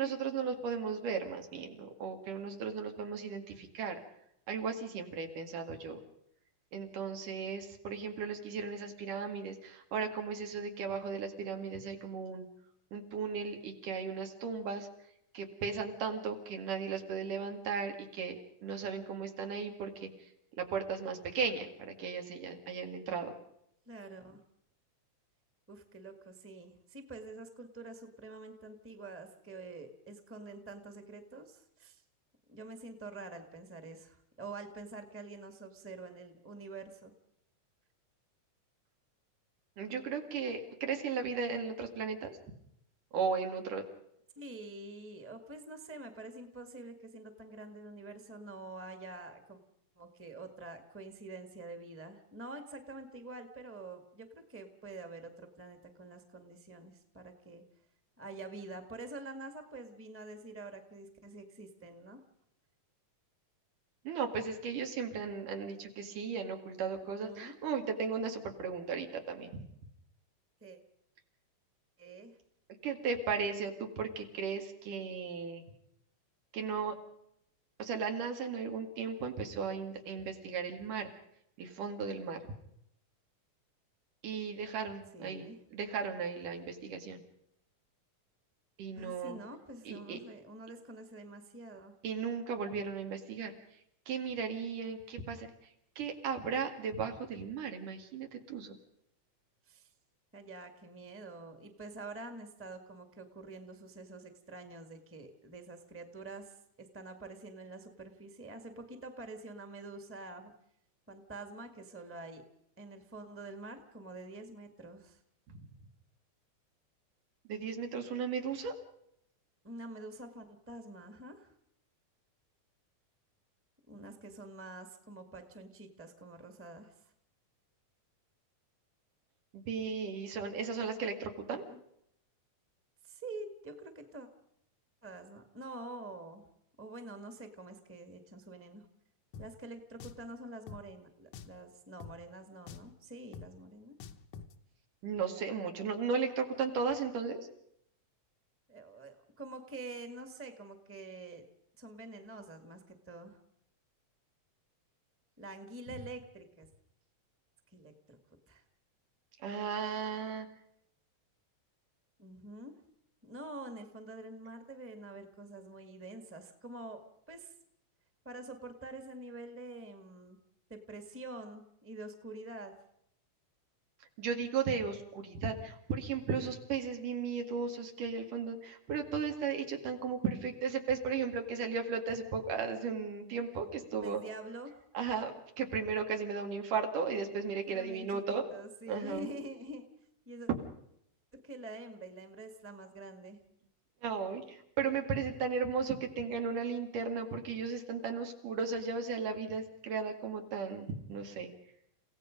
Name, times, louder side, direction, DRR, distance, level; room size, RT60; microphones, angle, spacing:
voice 1, 0.0-4.0 4.5-6.0 6.7-12.5 12.9-14.9 15.3-20.1 20.6-23.3 39.8-42.4 43.1-43.9 64.1-69.6 72.8-75.6 76.5-77.0 77.8-81.1 81.6-82.4 84.2-87.2 88.8-89.4 89.9-90.2 92.0-93.5 94.1-95.5 96.0-98.7 115.5-115.6 117.5-118.7 129.5-131.7 145.0-147.5 159.4-160.5 174.2-184.2 184.9-188.5 188.9-189.3 194.0-201.5, right 5 dB, 85° right, 5 dB, 3.7 m, -36 dB
voice 2, 23.8-24.4 25.7-32.0 32.5-37.1 44.3-49.6 49.9-57.6 58.2-62.2 67.0-67.5 70.6-70.8 72.0-72.4 85.1-85.6 88.9-91.9 99.7-99.9 100.3-110.5 111.1-112.4 112.8-115.2 119.6-121.5 123.9-126.9 131.7-131.8 133.0-134.3 135.0-136.4 136.8-138.9 139.4-144.0 148.7-151.4 151.8-153.4 155.4-156.7 157.7-158.2 158.5-158.6 162.2-162.7 163.2-167.0 167.3-167.5 168.2-170.4 170.7-172.7 183.6-184.8 187.7-189.9 190.2-190.5 191.3-193.4, right 2 dB, 5° right, 7 dB, 1.2 m, -47 dB
Drum, 139.3-139.5 140.0-140.3 140.7-140.8 141.3-141.6 142.0-142.1 142.7-142.9 143.3-143.5 144.0-144.5, left 6 dB, 70° left, 2.2 m, -47 dB
30.0 x 16.5 x 5.3 m, 0.74 s
omnidirectional pair, 3.6 m